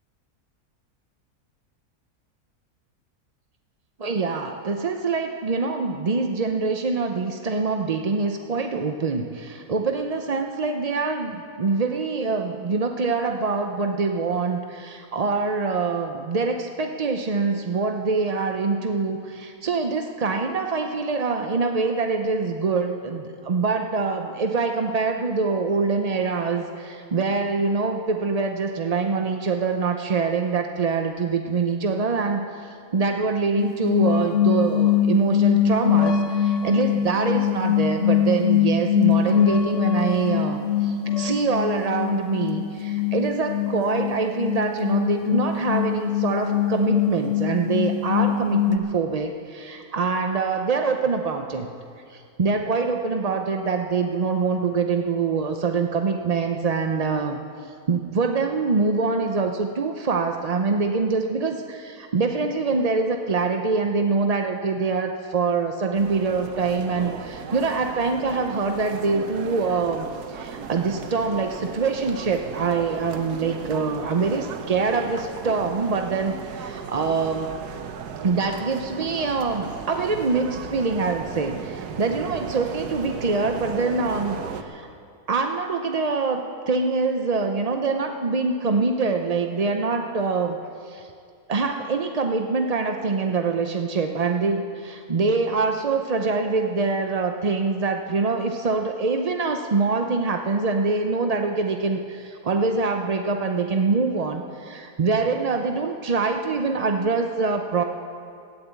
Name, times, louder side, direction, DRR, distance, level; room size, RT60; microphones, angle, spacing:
voice 1, 4.0-32.5 32.9-51.7 52.1-57.4 57.9-77.5 78.2-84.9 85.3-90.6 90.9-91.1 91.5-107.8, right 4 dB, 50° right, 4 dB, 0.4 m, -24 dB
sound 1, 33.6-48.8, left 8 dB, 60° left, 1.0 m, -23 dB
sound 2, 65.9-84.6, right 7 dB, 80° right, 1.4 m, -36 dB
15.0 x 9.9 x 8.2 m, 2.3 s
omnidirectional pair, 1.7 m